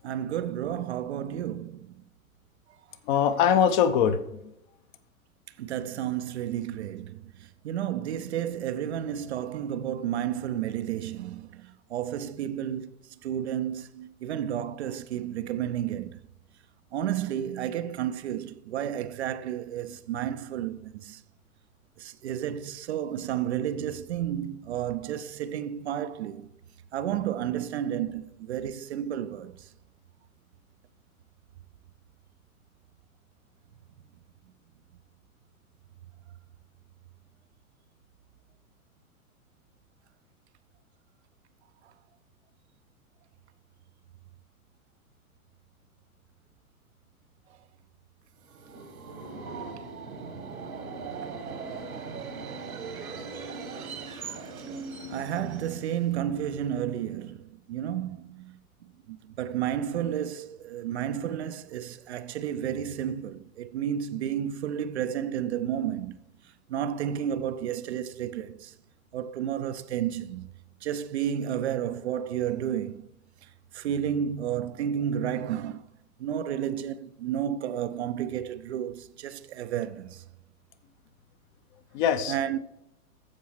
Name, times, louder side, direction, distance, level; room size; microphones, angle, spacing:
voice 1, 0.0-1.9 5.6-7.2 7.6-16.2 16.9-21.2 22.0-26.5 26.9-29.6 53.4-53.5 55.1-58.6 59.1-66.2 66.7-68.7 69.1-70.5 70.8-73.1 73.7-75.9 76.2-80.2 82.3-82.6, right 10 dB, 50° right, 0.5 m, -31 dB
voice 2, 3.1-4.5 81.9-82.4, left 8 dB, 35° left, 0.7 m, -23 dB
Subway metro underground, 48.4-56.2, right 4 dB, 75° right, 1.5 m, -39 dB
14.5 x 5.5 x 3.2 m
figure-of-eight pair, 105°, 44 cm